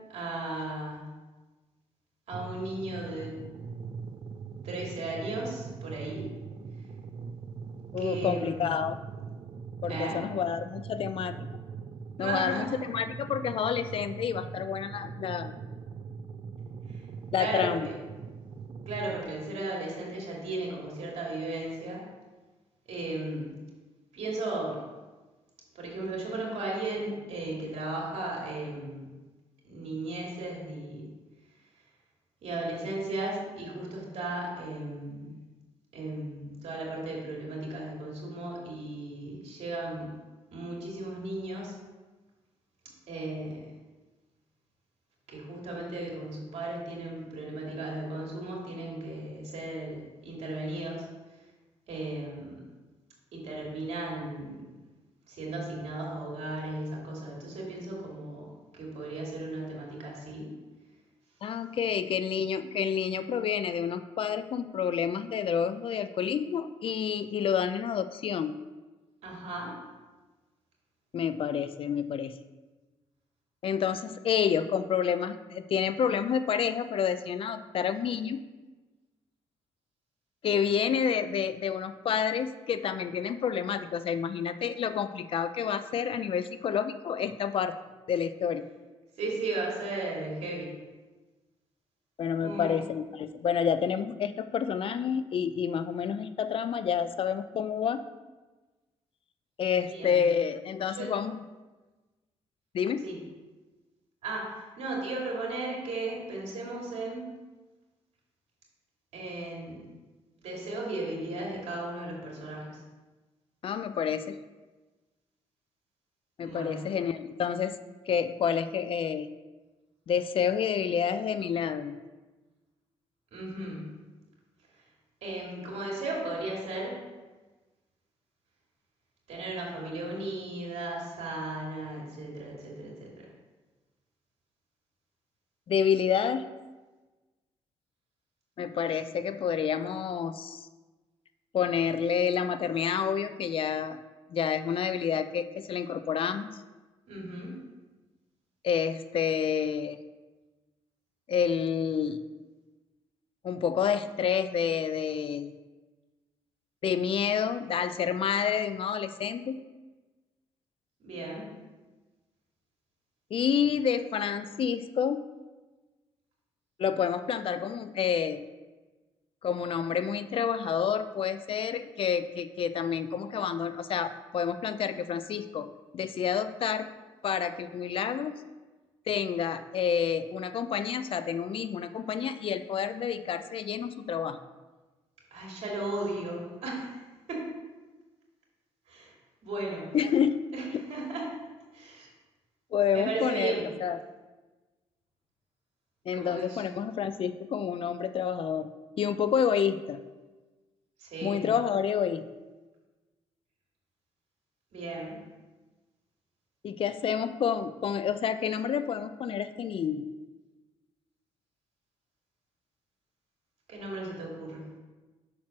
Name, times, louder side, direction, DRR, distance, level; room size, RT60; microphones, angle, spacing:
voice 1, 0.1-1.1 2.3-3.4 4.6-6.4 8.0-8.7 9.9-10.2 12.2-12.8 16.9-17.0 17.3-17.9 18.9-22.0 22.9-23.5 24.1-24.8 25.7-29.0 29.6-31.1 32.4-35.4 35.9-40.1 40.5-41.7 43.1-43.7 45.3-51.0 51.9-52.6 53.3-54.6 55.3-58.5 58.7-60.5 69.2-69.8 89.2-90.7 92.4-92.8 99.9-100.2 100.9-101.1 103.0-103.2 104.2-107.3 109.1-109.9 110.4-112.8 116.4-116.8 123.3-124.0 125.2-127.0 129.3-133.3 147.1-147.6 161.0-161.5 185.3-187.0 187.3-187.5 188.9-189.1 189.4-190.0 190.5-191.4 191.7-192.1 192.9-193.6 196.2-196.6 201.0-201.5 204.7-205.2 213.7-214.7, right 2 dB, 75° right, -2 dB, 2.6 m, -36 dB
sound 1, 2.3-19.2, right 5 dB, 45° right, 0.4 m, -41 dB
voice 2, 7.9-9.0 9.8-11.5 12.2-15.6 17.3-17.9 61.4-68.6 71.1-72.3 73.6-78.4 80.4-87.8 88.1-88.6 92.2-98.0 99.6-101.4 102.7-103.1 113.6-114.4 116.4-117.8 118.1-119.3 120.1-122.0 135.7-136.5 138.6-140.7 141.5-144.0 144.3-146.6 148.6-150.0 151.3-152.2 153.4-155.5 156.8-159.6 163.3-165.2 166.8-168.4 169.4-176.9 177.2-178.4 179.1-184.4 189.9-190.4 192.7-194.0 196.1-198.7 199.0-200.0 201.2-202.2 206.6-210.1, left 7 dB, 55° left, 12 dB, 0.4 m, -29 dB
6.1 x 4.4 x 6.0 m, 1.2 s
cardioid pair, 95°, 11 cm